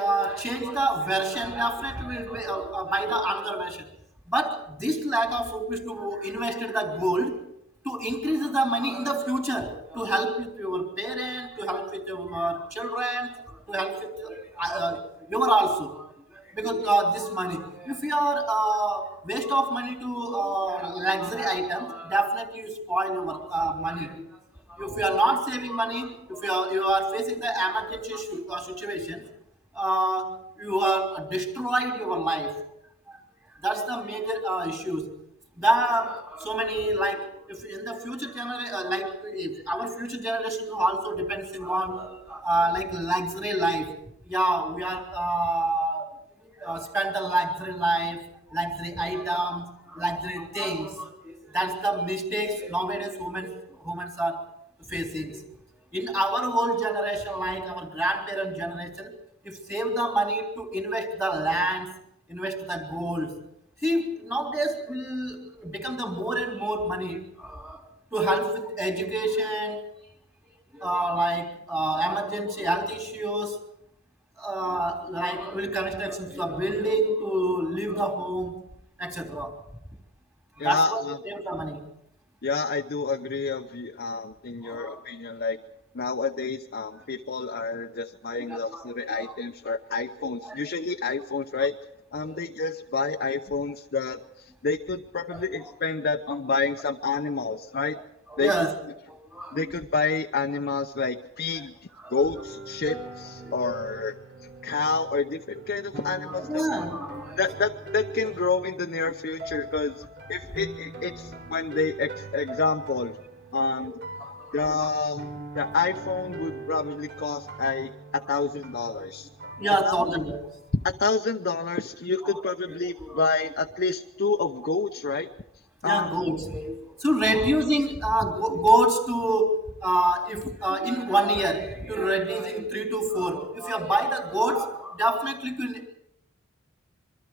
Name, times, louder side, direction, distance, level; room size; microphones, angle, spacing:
voice 1, 0.0-3.8 4.3-7.4 7.8-24.4 24.7-29.3 29.7-32.6 33.1-33.2 33.6-35.2 35.6-43.9 44.2-46.2 46.6-54.5 54.9-55.4 55.9-59.1 59.4-62.0 62.3-63.4 63.8-69.9 70.7-73.6 74.4-78.6 79.0-79.6 80.6-81.9 84.6-85.0 88.5-89.3 90.2-90.6 92.2-92.4 95.3-95.5 96.0-96.1 97.4-97.5 97.9-98.0 98.3-98.7 99.1-99.7 102.0-102.2 103.4-103.5 106.2-107.4 113.8-113.9 114.2-114.9 119.4-120.4 122.2-122.4 123.0-123.2 125.8-135.8, right 1 dB, 15° right, 3.3 m, -28 dB
voice 2, 80.6-81.2 82.4-85.6 85.9-91.8 92.1-98.0 98.4-98.5 99.5-101.7 102.1-104.2 104.6-106.6 107.4-113.2 113.5-113.9 114.5-115.2 115.6-119.3 119.9-120.0 120.7-125.3 125.8-126.1, left 4 dB, 50° left, 0.8 m, -28 dB
sound 1, 102.3-120.9, right 2 dB, 60° right, 3.8 m, -41 dB
26.5 x 23.5 x 4.7 m
head